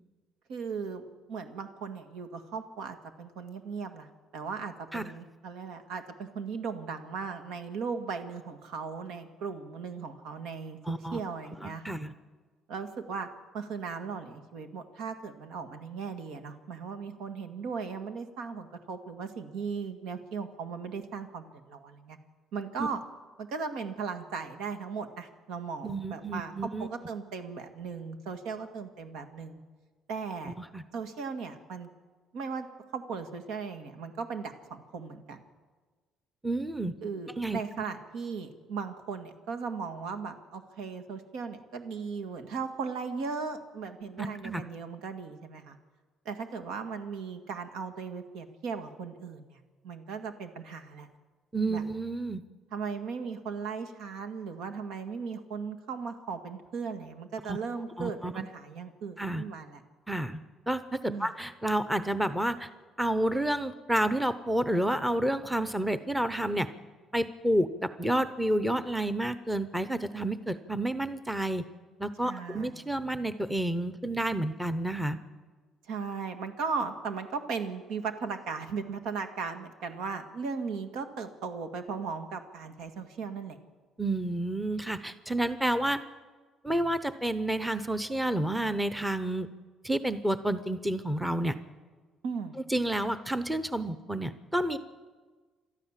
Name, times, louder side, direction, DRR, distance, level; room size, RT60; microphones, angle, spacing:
voice 1, 0.5-12.0 12.7-13.3 13.5-22.2 22.5-23.0 23.4-29.6 30.1-30.5 30.9-31.9 32.3-32.7 32.9-35.4 37.0-45.8 46.3-49.6 49.8-51.1 51.7-51.8 52.7-59.8 61.0-61.3 72.2-72.8 75.9-83.6 92.2-92.6, right 5 dB, 85° right, 7 dB, 2.0 m, -37 dB
voice 2, 10.9-11.2 11.6-12.1 22.8-22.9 25.8-26.9 30.5-30.8 36.4-36.9 37.4-37.6 44.2-44.6 51.5-52.4 57.5-57.6 58.0-58.4 59.2-59.4 60.1-62.7 63.0-66.7 67.1-71.6 72.0-75.2 84.0-86.0 86.6-89.5 89.8-91.5 92.7-94.8, right 1 dB, 5° right, 12 dB, 0.8 m, -30 dB
29.0 x 13.0 x 7.4 m, 1.4 s
cardioid pair, 145°, 0 cm